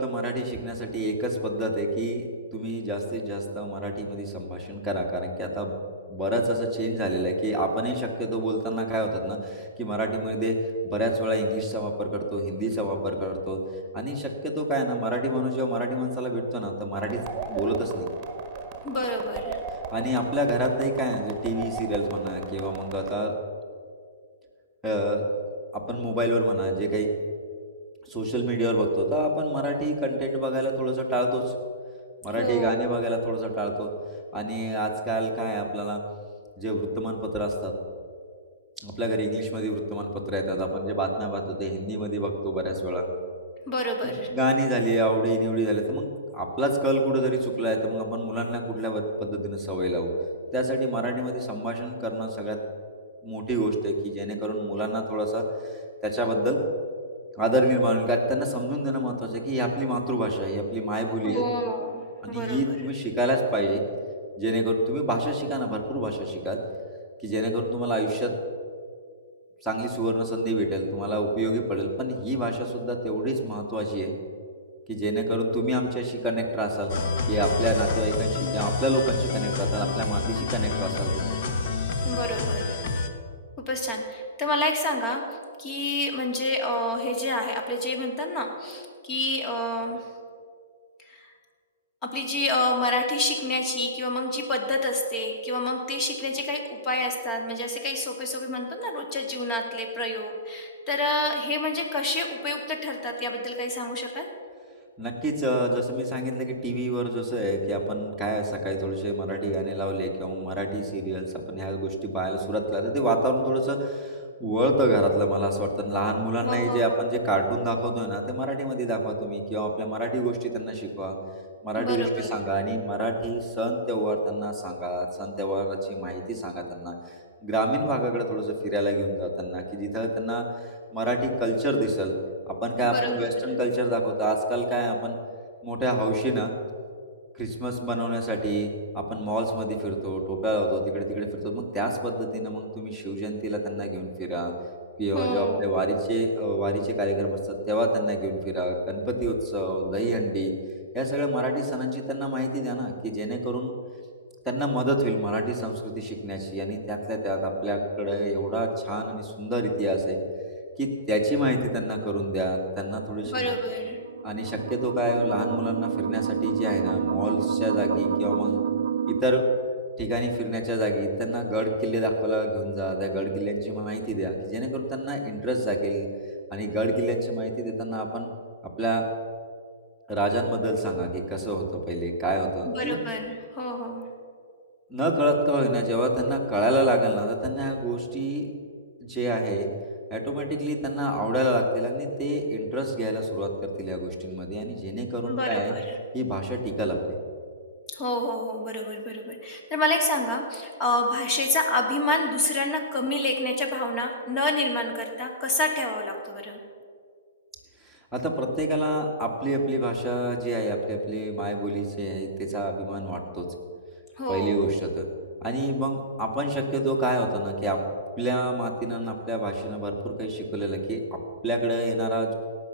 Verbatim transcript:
मराठी शिकण्यासाठी एकच पद्धत आहे की तुम्ही जास्तीत जास्त मराठीमध्ये संभाषण करा. कारण की आता बरंच असं चेंज झालेलं आहे की आपणही शक्यतो बोलताना काय होतात ना की मराठीमध्ये बऱ्याच वेळा इंग्लिशचा वापर करतो, हिंदीचा वापर करतो आणि शक्यतो काय ना मराठी माणूस जेव्हा मराठी माणसाला भेटतो ना तर मराठीत बोलतच नाही. बरोबर. आणि आपल्या घरातही काय म्हणजे टी व्ही सिरियल्स म्हणा किंवा मग आता आपण मोबाईलवर म्हणा जे काही सोशल मीडियावर बघतो तर आपण मराठी कंटेंट बघायला थोडंसं टाळतोच, मराठी गाणे बघायला थोडंसं टाळतो. आणि आजकाल काय आपल्याला जे वृत्तमानपत्र असतात आपल्या घरी इंग्लिशमध्ये वृत्तमानपत्र येतात, आपण जे बातम्या पाहतो ते हिंदीमध्ये बघतो बऱ्याच वेळा. बरोबर. गाणी झाली, आवडी निवडी झाली तर मग आपलाच कल कुठंतरी चुकला आहे तर मग आपण मुलांना कुठल्या पद्धतीनं सवय लावू. त्यासाठी मराठीमध्ये संभाषण करणं सगळ्यात मोठी गोष्ट आहे की जेणेकरून मुलांना थोडासा त्याच्याबद्दल आदर निर्माण होईल. कारण त्यांना समजून देणं महत्त्वाचं आहे की ही आपली मातृभाषा आहे, ही आपली मायबोली आहे आणि ही तुम्ही शिकायलाच पाहिजे. जेणेकरून तुम्ही भाषा शिका ना, भरपूर भाषा शिकाल की जेणेकरून तुम्हाला आयुष्यात चांगली सुवर्ण संधी भेटेल, तुम्हाला उपयोगी पडेल. पण ही भाषासुद्धा तेवढीच महत्त्वाची आहे की जेणेकरून तुम्ही आमच्याशी कनेक्ट राहाल, की आपल्या नातेवाईकांशी किंवा आपल्या लोकांशी कनेक्ट राहताल, आपल्या मातीशी कनेक्ट राहाल. बरोबर. खूपच छान. तर मला एक सांगा की म्हणजे अ, हे जे आहे आपले जे म्हणतात ना की अ, आपली जी अ, मराठी शिकण्याची किंवा मग जी पद्धत असते किंवा मग ते शिकण्याचे काही उपाय असतात म्हणजे असे काही सोपे सोपे म्हणतो ना रोजच्या जीवनातले प्रयोग, तर अ, हे म्हणजे कसे उपयुक्त ठरतात याबद्दल काही सांगू शकाल? नक्कीच. अ, जसं मी सांगितलं की टी व्हीवर जसं आहे की आपण काय सकाळी थोडेसे मराठी गाणे लावले किंवा मग मराठी सिरियल्स आपण ह्या गोष्टी पाहायला सुरुवात केल्या तर ते वातावरण थोडंसं वळतं घरातलं मला असं वाटतं. आणि लहान हो, मुलांनाही जे आपण जे कार्टून दाखवतोय ना ते मराठीमध्ये दाखवा तुम्ही किंवा आपल्या मराठी गोष्टी त्यांना शिकवा, मराठी गोष्टी बरोबर. सांगा आणि मराठी सण त्योहार त्यांना सांगा, सण त्योहाराची माहिती सांगा त्यांना. ग्रामीण भागाकडे थोडंसं फिरायला घेऊन जा त्यांना की जिथं त्यांना मराठी कल्चर दिसेल. आपण काय आपण बरोबर. वेस्टर्न कल्चर दाखवतो आजकाल काय आपण मोठ्या हौशीनं ख्रिसमस बनवण्यासाठी आपण मॉल्समध्ये फिरतो, टोप्या लावतो, तिकडे-तिकडे फिरतो. मग त्याच पद्धतीनं मग तुम्ही शिवजयंतीला त्यांना घेऊन फिरा किंवा जेव्हा आपले हो. वारीचे अ, वारीचे कार्यक्रम असतात तेव्हा त्यांना घेऊन फिरा. गणपती उत्सव, दहीहंडी या सगळ्या मराठी सणांची त्यांना माहिती द्या ना, की जेणेकरून त्यांना मदत होईल मराठी संस्कृती शिकण्याची. आणि त्यातल्या त्यात आपल्याकडे एवढा छान आणि सुंदर इतिहास आहे की त्याची माहिती त्यांना करून द्या. त्यांना थोडीशी बरोबर. आणि शक्यतो काय लहान मुलांना फिरण्यासाठी जे आहे ना मॉल्सच्या जागी किंवा मग इतर ठिकाणी फिरण्याच्या जागी त्यांना गड किल्ले दाखवायला घेऊन जा. त्या गड किल्ल्यांची माहिती द्या की जेणेकरून त्यांना इंटरेस्ट जागेल. आणि गड किल्ल्यांची माहिती देताना आपण आपल्या राजांबद्दल सांगा की कसं होतं पहिले, काय होतं. म्हणजे बरोबर. हो, हो. न कळत का होईना जेव्हा त्यांना कळायला लागेल ना तर त्यांना ह्या गोष्टी जे आहे ॲटोमॅटिकली त्यांना आवडायला लागतील आणि ते इंटरेस्ट घ्यायला सुरुवात करतील या गोष्टींमध्ये आणि जेणेकरून काय आहे बरोबर. ही भाषा टिकायला लागते. हो, हो, हो. बरोबर, बरोबर. तर मला एक सांगा अ, भाषेचा अभिमान दुसऱ्यांना कमी लेखण्याच्या भावना न निर्माण करता कसा ठेवावा लागतो बरं? आता प्रत्येकाला आपली आपली भाषा जी आहे आपली आपली मायबोली जी आहे त्याचा अभिमान वाटतोच हो. पहिली गोष्ट तर. आणि मग आपण शक्यतो काय होतं ना की आपल्या मातीनं आणि आपल्या भाषेनं भरपूर काही शिकवलेलं आहे की आपल्याकडे येणारा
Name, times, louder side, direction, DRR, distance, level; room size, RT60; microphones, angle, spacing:
voice 1, 0.0-2.3 2.5-5.7 6.1-10.5 10.8-13.6 13.9-18.1 19.9-23.3 24.8-25.3 25.7-27.1 28.1-31.5 32.2-33.9 34.3-36.0 36.6-37.7 38.8-43.1 44.0-50.1 50.5-52.6 53.2-55.4 56.0-56.6 57.4-61.4 62.2-63.8 64.4-66.6 67.2-68.3 69.6-74.1 74.9-76.9 77.3-81.3 105.0-121.2 121.6-126.9 127.4-130.5 130.9-132.1 132.5-135.2 135.6-136.5 137.4-138.7 138.9-144.5 145.0-147.4 147.7-150.5 150.9-153.7 154.5-160.2 160.8-163.5 164.2-168.6 169.1-169.5 170.0-176.1 176.5-178.3 178.8-179.1 180.1-183.0 184.9-188.5 189.0-189.7 190.1-195.7 196.1-197.2 207.9-213.5 214.3-215.1 215.4-217.8 218.2-221.2 221.4-222.3, right 1 dB, ahead, -4 dB, 2.1 m, -27 dB
sound 1, 17.0-23.1, right 6 dB, 25° right, 1.5 m, -37 dB
voice 2, 18.8-19.6 32.4-32.8 43.7-44.3 61.2-62.8 82.0-82.8 83.7-90.0 91.0-91.3 92.0-104.3 116.4-116.8 121.8-122.3 132.9-133.3 145.1-145.8 163.2-164.0 182.6-184.1 195.3-196.0 197.9-206.6 214.2-214.7, left 1 dB, 25° left, 1 dB, 2.4 m, -28 dB
sound 2, 76.9-83.1, left 4 dB, 50° left, 1.3 m, -28 dB
sound 3, 163.9-169.2, right 8 dB, 70° right, 0.5 m, -28 dB
17.5 x 6.0 x 7.0 m, 2.1 s
hypercardioid pair, 135°, 0 cm